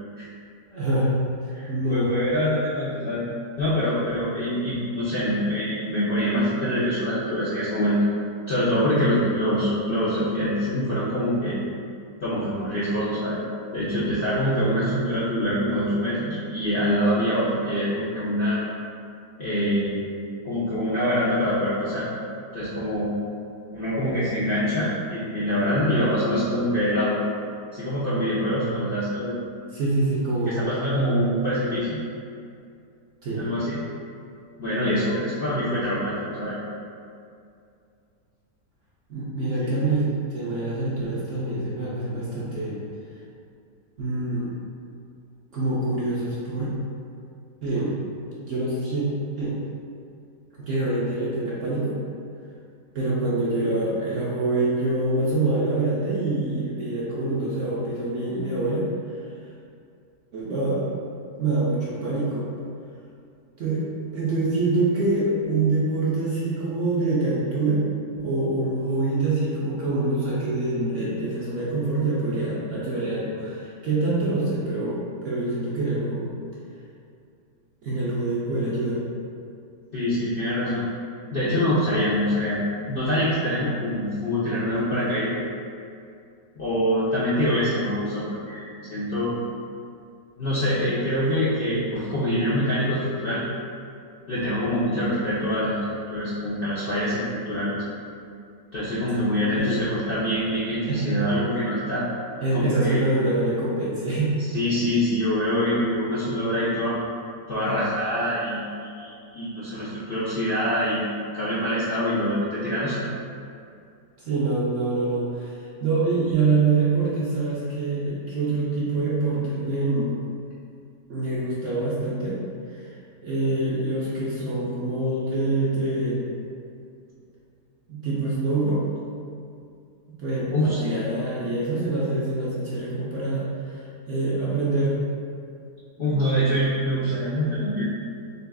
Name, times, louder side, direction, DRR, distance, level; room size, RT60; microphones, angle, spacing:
voice 1, 0.7-1.1 1.7-2.1 28.5-28.8 29.7-30.7 33.2-33.4 39.1-42.8 44.0-44.5 45.5-46.7 47.6-47.9 48.4-49.1 49.4-49.5 50.6-52.0 52.9-58.9 60.3-60.9 61.4-62.5 63.6-63.8 64.1-67.8 68.2-76.3 77.8-79.0 99.6-99.9 100.8-101.2 102.4-104.4 114.2-120.1 121.1-122.4 122.7-122.9 123.2-126.3 127.9-128.8 130.1-133.8 134.1-135.0, right 2 dB, 60° right, -7 dB, 0.8 m, -25 dB
voice 2, 1.5-3.2 3.6-8.0 8.5-11.6 12.2-13.4 13.7-18.6 19.4-20.1 20.4-22.1 22.5-23.1 23.7-27.2 27.7-29.3 30.5-32.0 33.4-33.8 34.6-36.6 39.6-39.7 79.9-80.9 81.3-82.6 82.9-85.4 86.6-88.6 88.9-89.3 90.4-93.4 94.3-95.8 96.1-97.7 98.7-102.0 102.5-103.0 104.5-107.0 107.5-113.1 130.5-130.9 136.0-137.9, equal, 55° left, -10 dB, 0.6 m, -25 dB
6.7 x 2.4 x 2.3 m, 2.4 s
omnidirectional pair, 1.8 m